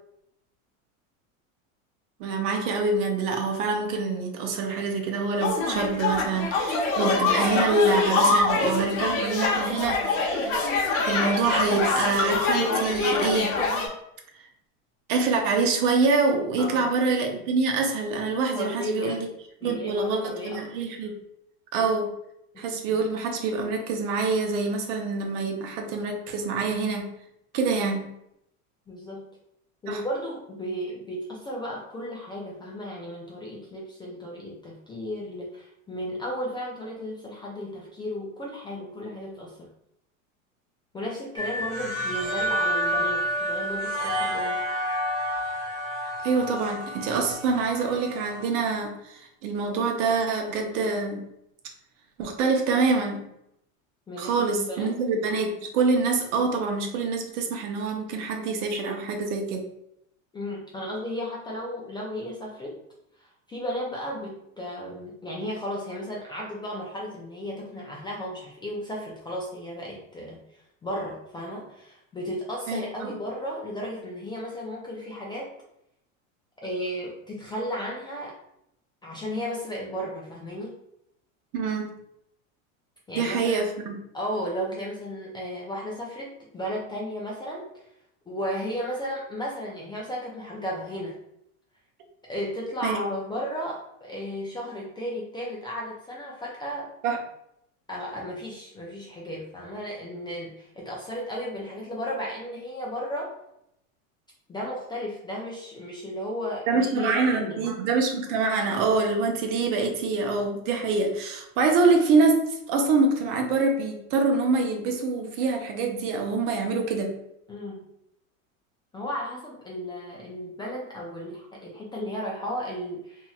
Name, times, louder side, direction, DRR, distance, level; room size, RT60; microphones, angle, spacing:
voice 1, 2.2-10.7 11.0-13.5 15.1-19.3 19.6-21.2 21.7-22.1 22.6-27.1 27.5-28.0 29.9-30.0 46.0-51.2 52.2-53.3 54.2-59.6 72.7-73.1 81.5-81.9 83.1-84.0 92.8-93.0 97.0-97.2 106.7-117.1, right 3 dB, 65° right, 3 dB, 0.8 m, -25 dB
sound 1, 5.4-13.9, left 3 dB, 70° left, 0.9 m, -25 dB
voice 2, 16.6-16.9 18.5-19.2 19.6-20.6 22.5-23.0 27.8-28.0 28.9-29.3 29.8-39.7 40.9-44.6 54.1-54.9 60.3-62.8 63.2-70.4 70.8-75.5 76.6-78.4 79.0-80.7 83.1-83.6 84.1-87.7 88.3-91.2 92.2-96.9 97.9-103.3 104.5-107.6 117.5-117.9 118.9-123.3, equal, 15° left, -3 dB, 0.3 m, -34 dB
sound 2, 41.4-48.4, equal, 85° right, 1.3 m, -29 dB
3.0 x 2.8 x 2.3 m, 0.78 s
supercardioid pair, 110°, 40 cm